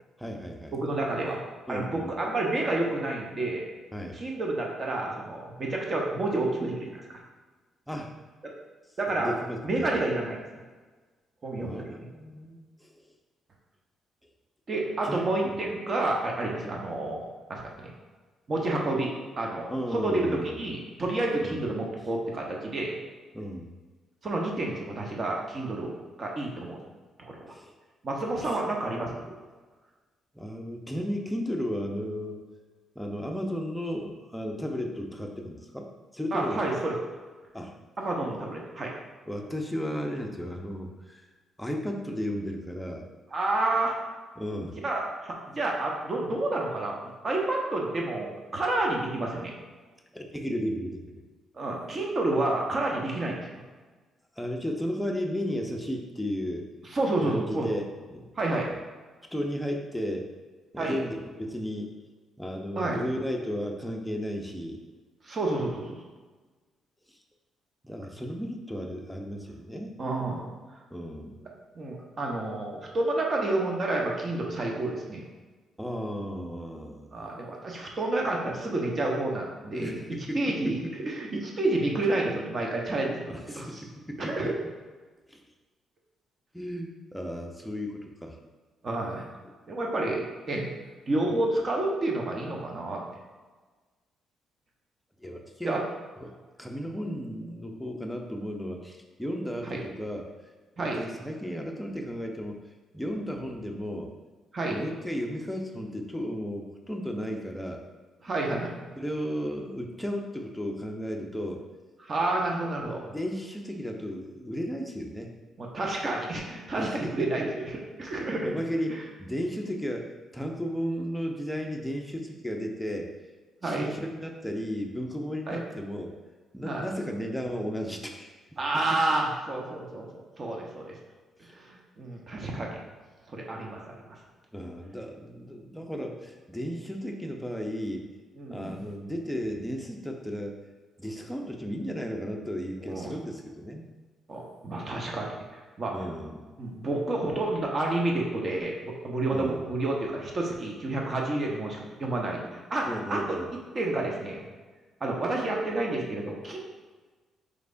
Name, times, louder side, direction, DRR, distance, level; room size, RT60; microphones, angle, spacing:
voice 1, 0.2-0.7 1.7-2.1 3.9-4.2 7.9-8.1 9.2-10.0 11.6-13.0 15.0-15.6 16.6-16.8 19.7-20.6 21.4-21.6 23.3-23.7 27.5-27.7 28.4-28.6 30.3-32.4 33.0-36.6 37.5-37.7 39.3-41.3 41.6-43.0 44.4-44.8 50.1-51.2 54.4-56.7 57.2-58.3 59.3-60.3 60.7-61.9 62.4-64.8 67.8-69.9 70.9-71.4 75.8-77.1 79.7-81.0 83.3-84.5 85.3-85.4 86.5-88.4 95.2-95.8 96.2-100.2 100.8-102.6 102.9-104.1 104.7-107.8 109.0-111.6 113.0-115.3 116.7-117.5 118.4-123.1 123.6-126.1 126.5-128.3 134.5-138.1 138.5-140.6 141.0-143.8 145.9-146.5 149.3-149.7 152.8-153.5, equal, 5° left, 1 dB, 0.6 m, -34 dB
voice 2, 0.7-1.4 1.7-3.7 4.1-7.0 8.4-8.5 9.0-9.3 9.6-10.4 11.4-12.1 14.7-17.2 17.5-17.9 18.5-22.9 24.2-25.9 26.2-26.8 27.2-27.4 28.0-29.3 36.3-36.9 38.0-38.9 43.3-44.0 44.8-47.0 47.2-49.5 51.5-53.5 56.9-57.7 58.4-58.7 60.8-61.0 62.8-63.0 65.2-66.0 70.0-70.5 71.7-75.2 77.1-80.0 80.3-83.8 84.2-84.5 88.8-89.3 89.7-90.7 91.1-93.0 95.6-95.8 99.6-99.8 100.8-101.0 104.5-104.8 108.2-108.7 112.0-113.0 115.6-117.7 118.0-118.5 118.9-119.0 123.6-123.9 125.5-125.6 126.7-126.9 128.6-130.1 130.4-130.9 131.5-132.8 133.3-134.1 138.4-138.8 142.8-143.1 144.3-145.3 145.8-146.1 146.6-153.4 153.7-154.4 155.0-156.6, right 2 dB, 40° right, -1 dB, 0.9 m, -29 dB
5.0 x 3.3 x 2.5 m, 1.3 s
cardioid pair, 90°, 0 cm